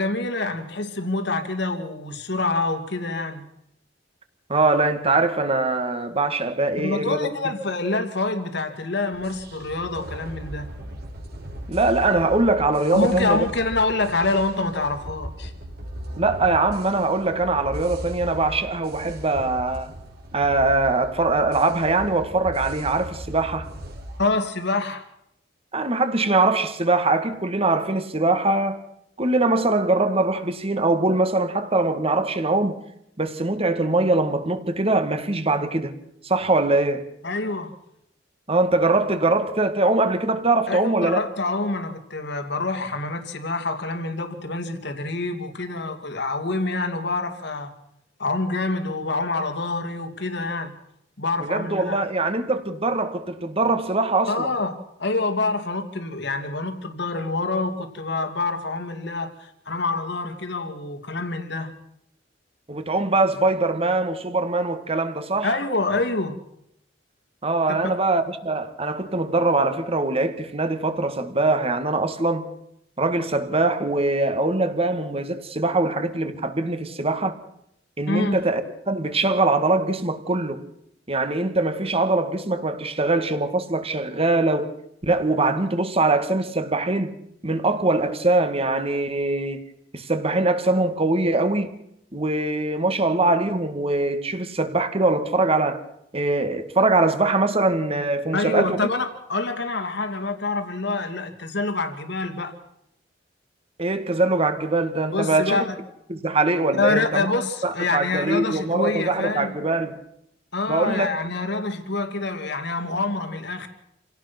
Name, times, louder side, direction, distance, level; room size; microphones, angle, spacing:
voice 1, 0.0-3.4 6.8-10.7 12.9-15.5 24.2-25.0 37.2-37.7 40.7-47.7 48.2-50.7 51.2-52.0 54.3-61.7 65.4-66.4 67.8-68.0 78.1-78.4 98.3-102.5 105.1-105.8 106.8-109.5 110.5-113.7, left 3 dB, 65° left, 2.7 m, -26 dB
voice 2, 4.5-7.3 11.7-13.4 16.2-19.9 20.3-23.7 25.7-28.8 29.2-32.8 33.2-36.0 36.2-37.1 38.5-41.2 51.4-54.5 62.7-65.5 67.4-72.5 73.0-77.4 78.0-80.7 81.1-84.7 85.0-87.1 87.4-89.7 89.9-91.8 92.1-95.8 96.1-98.8 103.8-105.7 106.1-107.3 107.6-110.0 110.7-111.1, right 2 dB, 35° right, 2.0 m, -22 dB
sound 1, 9.1-24.2, equal, 60° right, 4.6 m, -38 dB
28.0 x 17.5 x 6.1 m
head